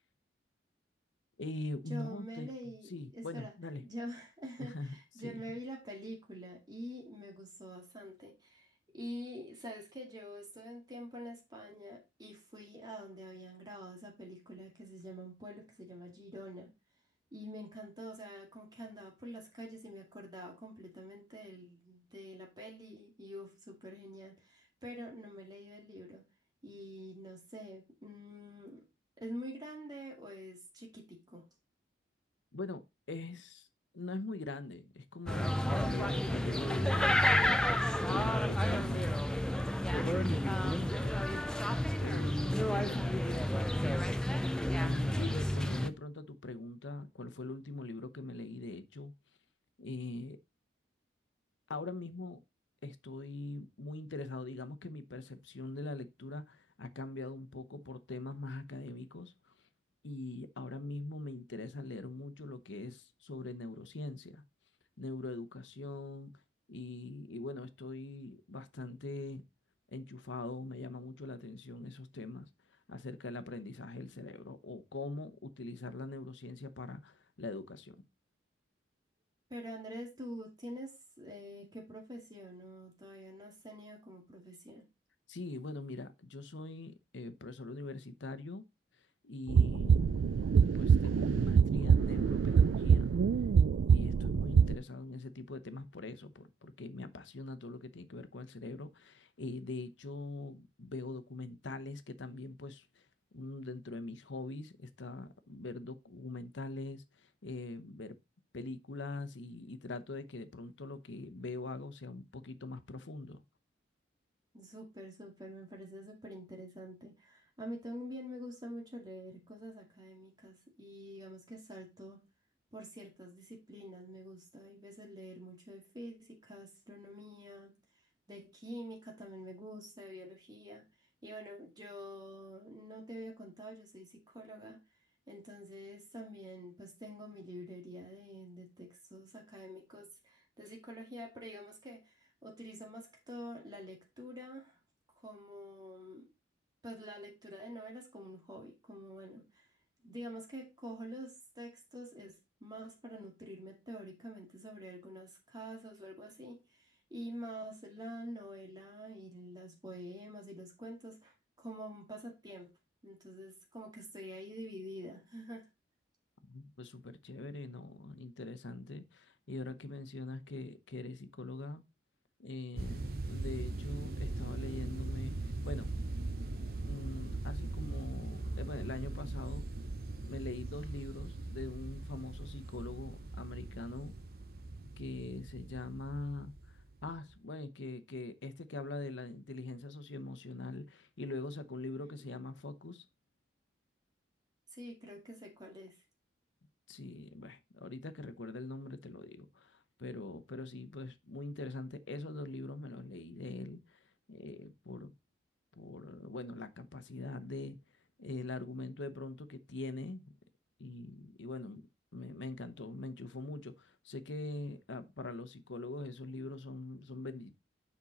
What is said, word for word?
Eh, Yo no me te... leí, Sí, bueno, espera, dale. yo, yo me Sí. vi la película y me gustó bastante. Y sabes que yo estuve un tiempo en España y fui a donde habían grabado esa película que se llama un pueblo que se llama Girona. Y me encantó, o sea, como que andaba por las calles y me acordaba completamente del- de la peli y uff, súper genial. Pero no me he leído el libro y no sé, mm, ¿es muy grande o es chiquitico? Bueno, es... No es muy grande, es como... Respondiendo de pronto a tu pregunta, ¿cuál fue el último libro que me leí? De hecho, eh, ahora mismo estoy muy interesado. Digamos que mi percepción de la lectura ha cambiado un poco por temas más académicos y ahora mismo me interesa leer mucho lo que es sobre neurociencia, neuroeducación y, y bueno, estoy bastante enchufado, me llama mucho la atención esos temas acerca del aprendizaje del cerebro o cómo utilizar la neurociencia para la educación. Pero Andrés, ¿tú tienes eh, qué profesión o todavía no has tenido como profesión? Sí, bueno, mira, yo soy eh, profesor universitario y pues tengo mi maestría en neuropedagogía y estoy muy interesado en ese tipo de temas por eso, por- porque me apasiona todo lo que tiene que ver con el cerebro. Eh, de hecho, veo documentales que también pues mm, dentro de mis hobbies está ver documentales, eh, ver películas y, y trato de que de pronto lo que veo hago sea un poquito más profundo. Súper, súper, me parece súper interesante. A mí también me gusta mucho leer cosas académicas y digamos que salto por ciertas disciplinas. Me gusta, hay veces leer mucho de física, astronomía, de química también me gusta, de biología. Y bueno, yo no te había contado, yo soy psicóloga, entonces también pues tengo mi librería de, de textos académicos de psicología, pero digamos que... Utilizo más que todo la lectura como, pues la lectura de novelas como un hobby, como bueno, digamos que cojo los textos es más para nutrirme teóricamente sobre algunos casos o algo así, y más la novela y los poemas y los cuentos como un pasatiempo. Entonces, como que estoy ahí dividida. Pues súper chévere, ¿no? Interesante. Y ahora que mencionas que, que eres psicóloga, eh, de hecho estaba leyéndome, bueno, mm, así como eh, bueno, el año pasado me leí dos libros de un famoso psicólogo americano que se llama, ah, bueno, que, que este que habla de la inteligencia socioemocional y luego sacó un libro que se llama Focus. Sí, creo que sé cuál es. Sí, bueno, ahorita que recuerde el nombre te lo digo, pero, pero sí, pues muy interesante. Esos dos libros me los leí de él eh, por, por, bueno, la capacidad de, el argumento de pronto que tiene y, y bueno, me, me encantó, me enchufó mucho. Sé que ah, para los psicólogos esos libros son, son bendi-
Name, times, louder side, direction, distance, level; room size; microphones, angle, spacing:
voice 1, 1.4-3.8 4.6-5.0 5.2-5.3 32.5-32.8 33.1-33.7 33.9-37.6 38.0-39.2 39.9-41.6 42.0-43.9 44.8-49.1 49.8-50.4 51.7-52.4 52.8-59.5 60.0-64.4 65.0-66.3 66.7-69.4 69.9-78.0 85.3-88.6 89.2-93.1 93.9-103.0 103.3-108.2 108.5-113.4 166.5-171.8 172.4-175.9 176.9-179.6 180.2-184.1 185.0-193.0 196.9-205.1 205.8-207.8 208.2-210.3 210.8-211.8 212.1-217.6, left 2 dB, 90° left, 0.8 m, -43 dB
voice 2, 1.9-3.5 3.8-16.7 17.3-26.2 26.6-28.8 29.2-31.5 79.5-84.9 114.5-122.2 122.7-127.7 128.3-130.9 131.2-134.8 135.3-144.8 145.2-146.3 146.8-149.7 150.0-162.7 163.0-165.7 192.0-192.4 194.7-196.0, equal, 20° right, 2.1 m, -47 dB
sound 1, 35.3-45.9, left 1 dB, 5° left, 0.3 m, -31 dB
sound 2, 89.5-94.8, right 6 dB, 85° right, 0.3 m, -26 dB
sound 3, 172.8-187.4, right 2 dB, 55° right, 0.8 m, -40 dB
7.3 x 5.4 x 4.1 m
head